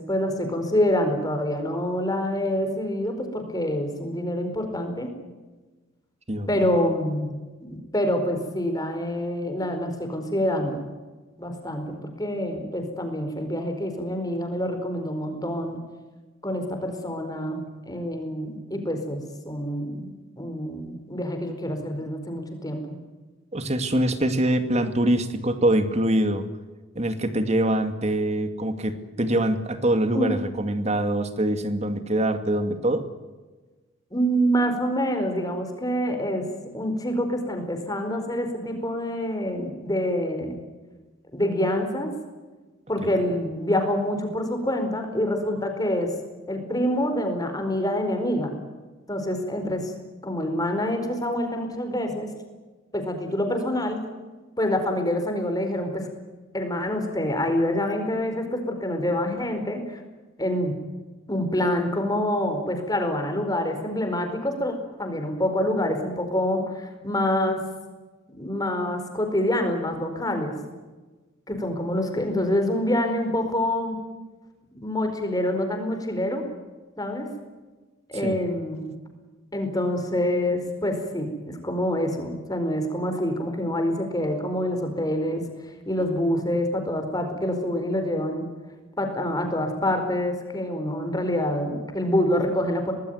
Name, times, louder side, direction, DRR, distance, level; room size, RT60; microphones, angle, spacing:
voice 1, 0.1-5.1 6.5-10.8 11.4-15.8 16.4-23.0 30.1-30.3 34.1-36.5 36.7-40.6 41.3-42.1 42.9-46.1 46.5-48.6 49.1-49.9 50.2-52.3 52.9-54.0 54.6-56.1 56.5-60.0 60.4-60.7 61.3-67.6 68.3-70.5 71.5-74.0 74.7-76.4 77.0-77.3 78.1-78.9 79.5-88.5 89.0-92.9, left 1 dB, 20° left, 5 dB, 4.6 m, -26 dB
voice 2, 23.5-26.4 26.9-33.0 43.0-43.1 78.2-78.4, right 1 dB, 35° right, 9 dB, 2.2 m, -24 dB
24.5 x 19.5 x 9.4 m, 1.3 s
head